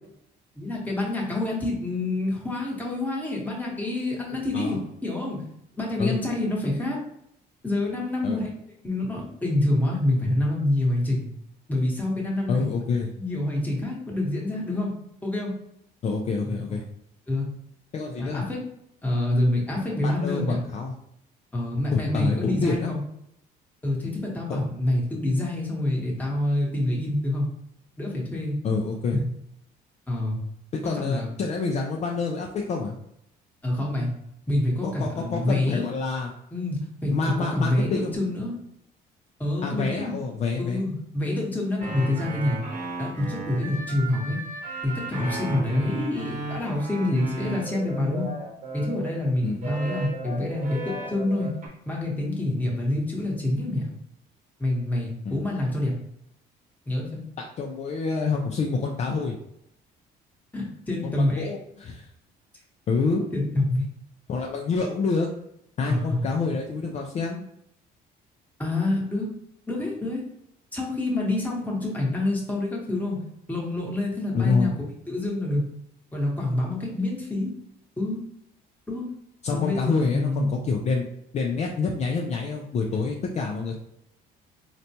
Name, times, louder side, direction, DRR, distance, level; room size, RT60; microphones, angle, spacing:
voice 1, 0.6-5.4 5.7-7.0 7.6-8.5 8.8-11.3 11.7-12.6 13.2-14.9 15.2-15.6 16.4-16.6 17.3-17.5 18.2-18.6 19.0-20.6 21.5-23.0 23.8-27.5 28.0-28.6 29.1-29.3 30.1-30.4 30.8-31.3 33.6-34.1 34.5-35.9 36.5-38.5 39.4-40.2 40.6-42.6 43.0-44.4 44.8-48.3 48.7-51.5 51.9-53.9 54.6-55.9 56.9-57.2 60.5-61.5 63.3-63.9 65.9-66.2 68.6-69.3 69.7-70.2 70.7-73.2 73.5-74.7 75.1-75.7 76.1-77.5 78.0-78.2 78.9-79.1 79.5-80.5, left 1 dB, 10° left, -3 dB, 1.0 m, -27 dB
voice 2, 12.5-13.1 16.0-16.8 17.9-18.4 20.0-20.9 21.9-22.9 24.5-24.6 28.6-29.2 30.8-33.0 34.8-36.3 37.1-38.1 39.6-40.8 49.4-49.6 55.2-55.4 57.6-59.4 61.2-62.1 62.9-63.3 64.3-65.3 65.8-67.4 74.3-74.7 79.4-81.0 81.3-83.7, left 4 dB, 40° left, 0 dB, 0.4 m, -27 dB
sound 1, 41.8-49.1 49.6-51.7, right 2 dB, 50° right, 0.9 m, -35 dB
4.1 x 2.2 x 2.8 m, 0.75 s
cardioid pair, 110°, 17 cm